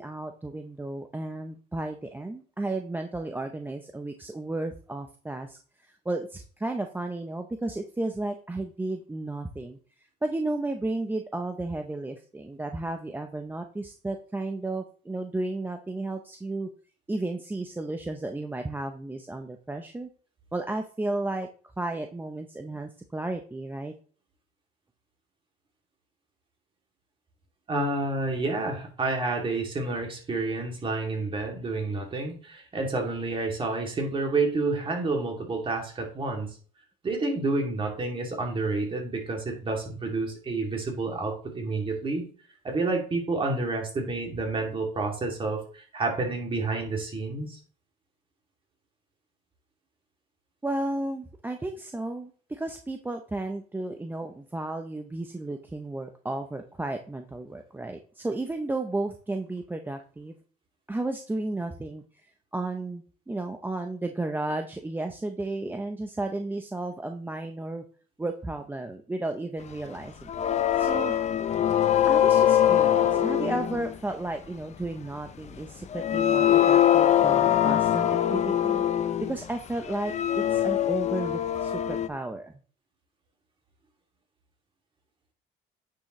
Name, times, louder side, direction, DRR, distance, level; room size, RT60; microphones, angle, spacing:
voice 1, 0.0-9.8 10.2-16.7 17.1-20.1 20.5-21.5 21.8-23.9 50.6-60.3 60.9-62.0 62.5-67.8 68.2-70.5 70.8-71.3 72.1-78.8 79.3-82.5, right 2 dB, 10° right, 5 dB, 0.7 m, -33 dB
voice 2, 27.7-36.5 37.0-42.2 42.6-47.6, right 3 dB, 30° right, 1 dB, 2.7 m, -29 dB
sound 1, 70.3-74.1 75.6-75.7 75.9-79.4 79.9-82.1, left 10 dB, 40° left, 0.6 m, -23 dB
9.4 x 6.5 x 3.2 m, 0.42 s
cardioid pair, 110°, 17 cm